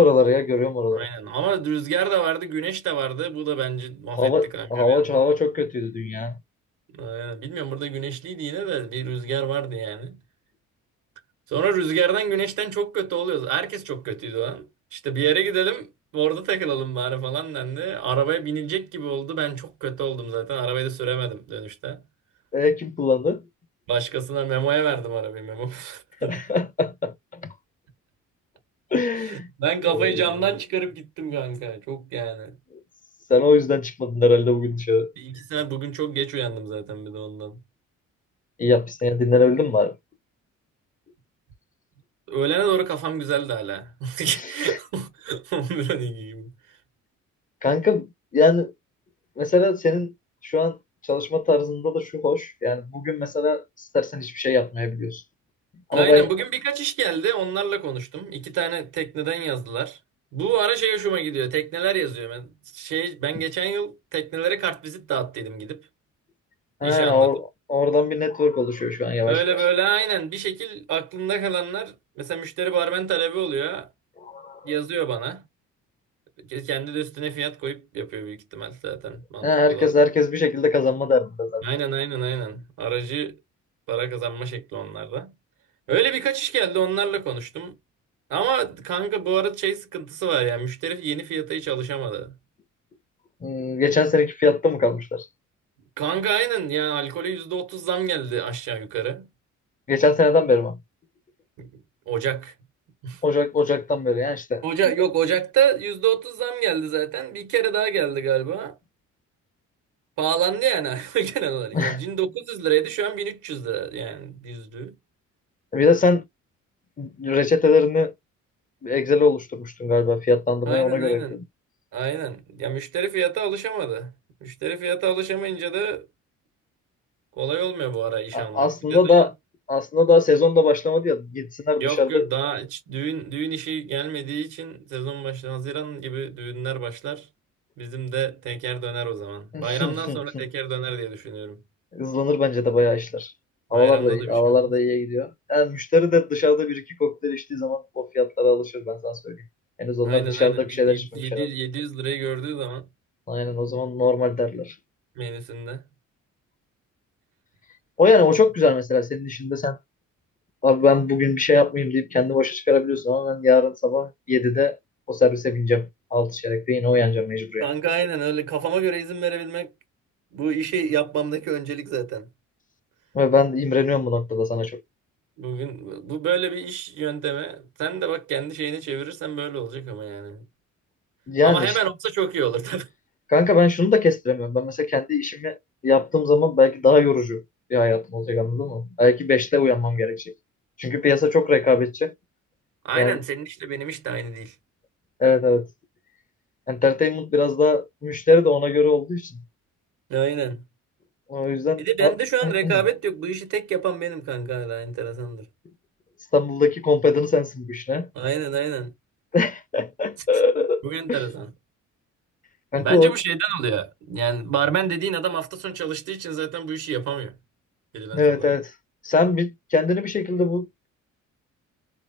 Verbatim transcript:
oraları ya, görüyorum oraları. Aynen. Ama rüzgar da vardı, güneş de vardı. Bu da bence Hava mahvetti kanka bir hava anda. hava çok kötüydü dünya. Aynen. Bilmiyorum, burada güneşliydi yine de bir rüzgar vardı yani. Sonra rüzgardan güneşten çok kötü oluyordu. Herkes çok kötüydü o an. İşte bir yere gidelim orada takılalım bari falan dendi. Arabaya binilecek gibi oldu. Ben çok kötü oldum zaten. Arabayı da süremedim dönüşte. E, kim kullandı? Başkasına, Memo'ya verdim arabayı, Memo. Ben kafayı camdan çıkarıp gittim kanka. Çok yani. Sen o yüzden çıkmadın herhalde bugün dışarı. İki saat bugün çok geç uyandım zaten bir de ondan. İyi yapmışsın ya, dinlenebildin mi bari? Öğlene doğru kafam güzeldi hala. on bir on iki gibi. Kanka yani mesela senin şu an çalışma tarzında da şu hoş. Yani bugün mesela istersen hiçbir şey yapmayabiliyorsun. Ama Aynen, ben bugün birkaç iş geldi. Onlarla konuştum. İki tane tekneden yazdılar. Bu ara şey hoşuma gidiyor. Tekneler yazıyor. Ben şey ben geçen yıl teknelere kartvizit dağıttıydım gidip. he, İşi anlatıp. or- oradan bir network oluşuyor şu an yavaş Böyle yavaş. böyle aynen bir şekil aklında kalanlar, mesela müşteri barmen talebi oluyor. Yazıyor bana. Kendi de üstüne fiyat koyup yapıyor büyük ihtimal zaten. He, Mantıklı herkes olan. herkes bir şekilde kazanma derdinde zaten. Aynen aynen aynen. Aracı para kazanma şekli onlarda. Öyle birkaç iş geldi, onlarla konuştum. Ama kanka bu arada şey sıkıntısı var ya, müşteri yeni fiyata hiç alışamadı. Hmm, geçen seneki fiyatta mı kalmışlar? Kanka aynen ya, alkole yüzde otuz zam geldi aşağı yukarı. Geçen seneden beri mi? Ocak. Ocak Ocak'tan beri yani işte. Ocak yok, Ocak'ta yüzde otuz zam geldi zaten. Bir kere daha geldi galiba. Pahalandı yani genel olarak. Yani bin dokuz yüz liraydı, şu an bin üç yüz lira yani yüzlüğü. Bir de sen reçetelerini Excel'e oluşturmuştun galiba, fiyatlandırmayı ona Aynen göre aynen. yapıyordun. Aynen. Ya müşteri fiyata alışamadı. Müşteri fiyata alışamayınca da kolay olmuyor bu ara iş A- almak. Ya Aslında da da aslında daha sezon da başlamadı ya. Gitsinler yok dışarıda. yok, daha hiç düğün düğün işi gelmediği için sezon başlar. Haziran gibi düğünler başlar. Bizim de teker döner o zaman. Bayramdan sonra teker döner diye düşünüyorum. Hızlanır bence de bayağı işler. Havalar da Bayramda da iyi, bir şey havalar da olmaz. iyiye gidiyor. Yani müşteri de dışarıda bir iki kokteyl içtiği zaman o fiyatlara alışır, ben sana söyleyeyim. Henüz onlar Aynen dışarıda bir aynen. şeyler içmemiş herhalde. yedi yüz lirayı gördüğü zaman Aynen, o zaman normal derler. menüsünde. O yani o çok güzel, mesela senin işinde sen abi ben bugün bir şey yapmayayım deyip kendi başa çıkarabiliyorsun, ama ben yarın sabah yedide o servise bineceğim. altı çeyrekte yine uyanacağım mecbur yani. Kanka aynen öyle, kafama göre izin verebilmek bu işi yapmamdaki öncelik zaten. Ve ben imreniyorum bu noktada sana çok. Bugün bu böyle bir iş yöntemi. Sen de bak kendi şeyini çevirirsen böyle olacak ama yani. Ama Yani hemen işte olsa çok iyi olur tabii. kanka ben şunu da kestiremiyorum. Ben mesela kendi işimi yaptığım zaman belki daha yorucu bir hayatım olacak, anladın mı? Belki beşte uyanmam gerekecek. Çünkü piyasa çok rekabetçi. Aynen, Yani senin işle benim iş de aynı değil. evet, evet. Entertainment biraz da müşteri de ona göre olduğu için. Aynen. O Bir yüzden de bende şu an rekabet yok. Bu işi tek yapan benim kanka, hala enteresandır. İstanbul'daki kompedanı sensin bu işine. Aynen aynen. Bu enteresan. Kanka Bence bu o, şeyden oluyor. Yani barmen dediğin adam hafta sonu çalıştığı için zaten bu işi yapamıyor. Geceden evet, sonra. evet. Sen bir, kendini bir şekilde bu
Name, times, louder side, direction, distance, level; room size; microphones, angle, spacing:
voice 1, 0.0-1.1 4.2-6.3 22.5-23.4 26.2-27.1 28.9-29.5 29.8-30.2 33.3-35.1 38.6-40.0 44.6-44.8 47.6-48.7 49.4-50.1 50.4-50.8 51.0-53.6 53.9-55.2 55.9-56.3 66.8-67.4 67.7-69.7 74.3-74.7 79.4-81.6 93.4-95.3 99.9-100.8 103.2-104.6 111.7-112.0 115.7-116.2 117.0-118.1 118.8-121.4 128.3-129.3 129.7-132.3 139.5-140.4 141.9-143.3 143.7-149.4 149.8-151.5 153.3-154.7 158.0-159.8 160.6-164.8 165.1-167.7 173.1-174.8 181.3-181.8 183.3-185.6 185.8-187.4 187.7-190.3 190.8-192.1 193.0-193.2 195.2-195.7 196.7-199.3 201.3-202.1 202.4-202.8 206.3-208.1 209.3-210.8 211.1-211.2 212.7-213.1 218.1-218.7 219.0-220.9, left 3 dB, 25° left, 0.6 m, -21 dB
voice 2, 0.9-5.3 6.9-10.2 11.5-22.0 23.9-26.4 29.2-32.6 35.2-37.6 42.3-46.5 55.9-60.0 60.3-65.8 66.8-67.3 69.3-73.9 74.6-75.5 76.5-79.9 81.6-83.4 83.9-85.4 85.9-87.8 88.3-92.3 96.0-99.3 101.6-102.5 103.0-103.2 104.6-108.8 110.2-115.0 120.7-121.3 121.9-124.1 124.4-126.0 127.4-129.3 131.8-137.3 137.8-141.6 143.7-144.3 150.0-152.9 155.2-155.8 167.6-169.7 170.3-172.3 175.4-180.4 181.4-182.9 192.8-194.5 200.1-200.6 201.8-205.5 208.1-208.9 210.8-211.5 212.7-217.4 217.9-218.5, right 9 dB, 85° right, 1.3 m, -26 dB
3.6 x 3.3 x 2.6 m
cardioid pair, 90°, 30 cm